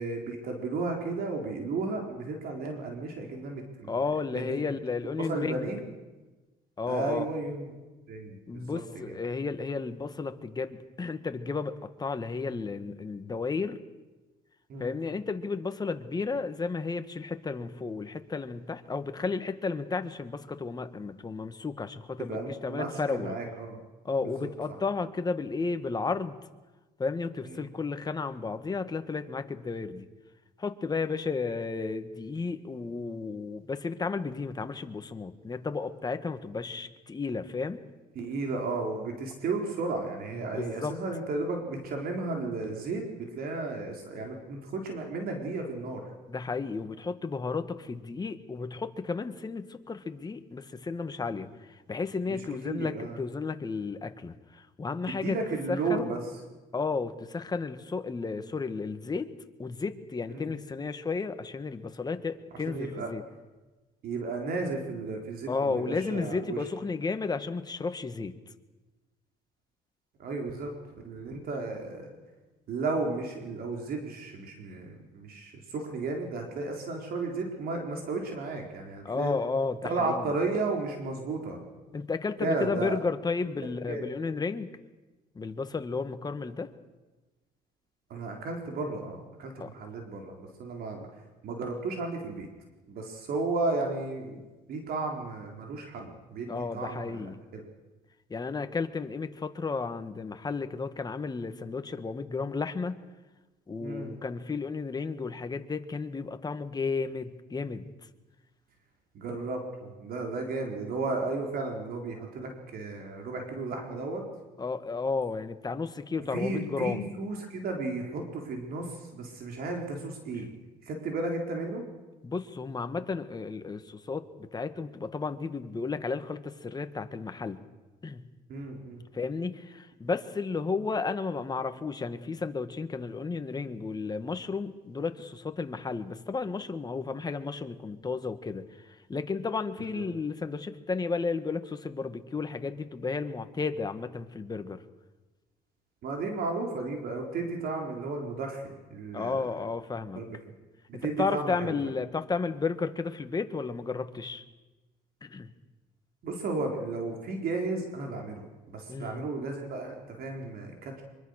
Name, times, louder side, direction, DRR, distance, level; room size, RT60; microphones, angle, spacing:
voice 1, 0.0-3.9 4.3-4.6 5.2-5.8 6.9-7.7 8.1-9.2 14.7-14.9 22.2-23.8 24.2-24.5 27.5-27.6 38.1-46.0 52.3-52.4 52.6-53.2 55.2-56.2 60.3-60.5 62.7-63.1 64.0-66.6 70.2-70.7 71.0-72.2 72.7-79.3 79.8-81.6 82.4-83.0 83.9-84.0 88.1-91.1 91.4-92.5 92.9-94.4 94.7-97.6 103.8-104.1 109.1-114.2 116.3-120.5 120.9-121.8 128.5-129.0 139.9-140.0 146.0-149.4 150.1-150.3 150.9-151.8 156.2-161.0, right 3 dB, 65° right, 2 dB, 4.2 m, -34 dB
voice 2, 3.9-5.7 6.8-7.2 8.5-11.7 12.0-13.8 14.8-23.4 24.0-26.3 27.0-30.1 30.6-37.8 40.3-41.0 46.3-55.4 55.7-56.1 56.7-59.3 59.6-63.2 65.5-68.4 79.0-80.3 81.9-84.7 85.3-86.7 89.6-89.7 96.5-97.4 98.3-103.0 103.7-107.9 114.6-117.1 120.4-120.5 122.2-127.6 128.0-128.2 129.1-144.8 149.1-150.2 150.9-154.4 155.2-155.5 158.9-159.2, left 4 dB, 25° left, 8 dB, 1.7 m, -33 dB
24.5 x 23.5 x 6.6 m, 1.2 s
cardioid pair, 110°, 17 cm